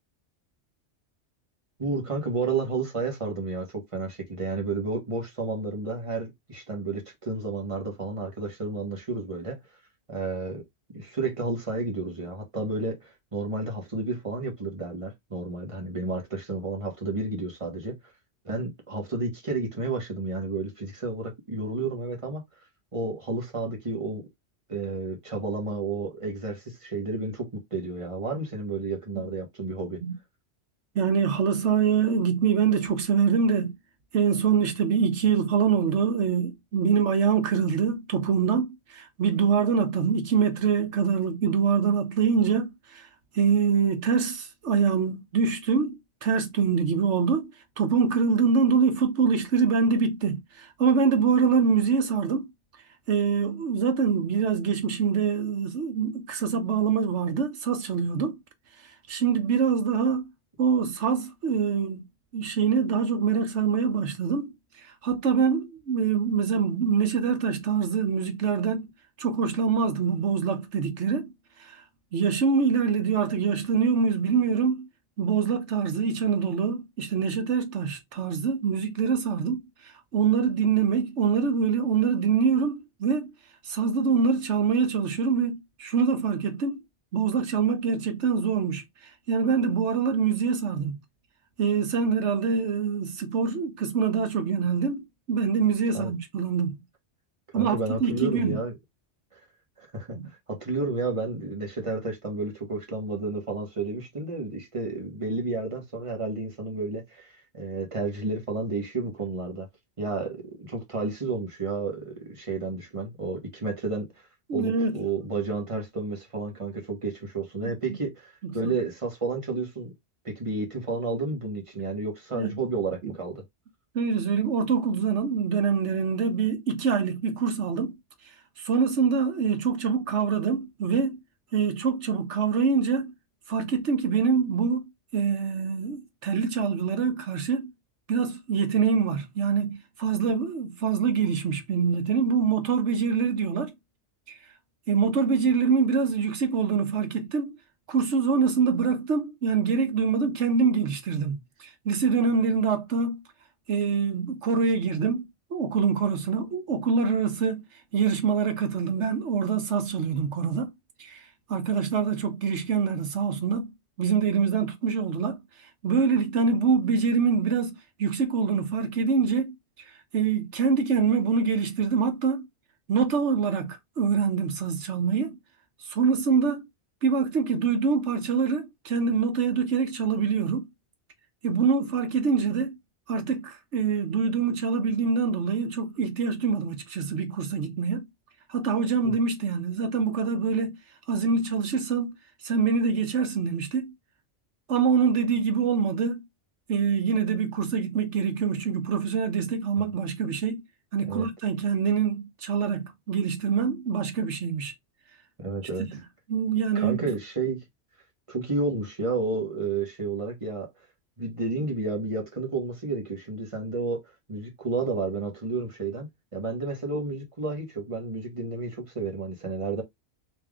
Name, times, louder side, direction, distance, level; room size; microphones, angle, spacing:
voice 1, 1.8-9.6 10.1-10.6 10.9-17.9 18.4-22.4 22.9-24.3 24.7-30.0 95.9-96.1 97.5-98.7 99.8-100.2 100.5-109.7 110.0-114.1 114.5-119.9 120.2-123.4 189.0-189.2 201.1-201.3 205.4-205.9 206.7-207.6 208.3-210.7 211.2-214.0 214.3-219.8, right 3 dB, 30° right, 1.3 m, -31 dB
voice 2, 30.9-33.7 34.1-43.1 43.3-47.5 47.8-52.5 53.1-58.4 59.1-60.3 60.6-62.1 62.3-64.5 64.8-68.9 69.2-71.3 71.6-71.8 72.1-74.9 75.2-79.6 80.1-83.3 83.6-86.8 87.1-88.8 89.3-91.0 91.6-96.8 97.5-98.6 100.1-100.3 114.5-115.0 118.6-118.7 122.3-122.6 123.9-127.9 128.6-131.2 131.5-133.1 133.5-134.8 135.1-137.7 138.1-143.7 144.3-144.4 144.9-147.6 147.9-153.2 153.7-157.6 157.9-160.7 161.0-161.2 161.5-163.7 164.0-165.4 165.8-169.5 170.1-172.4 172.9-175.4 175.9-176.7 177.0-180.7 181.4-182.8 183.1-188.0 188.5-190.8 191.1-192.2 192.4-193.9 194.7-196.2 196.7-200.6 200.9-204.7 205.8-205.9 206.3-207.1, right 6 dB, 80° right, 1.2 m, -25 dB
3.5 x 3.0 x 3.6 m
omnidirectional pair, 1.2 m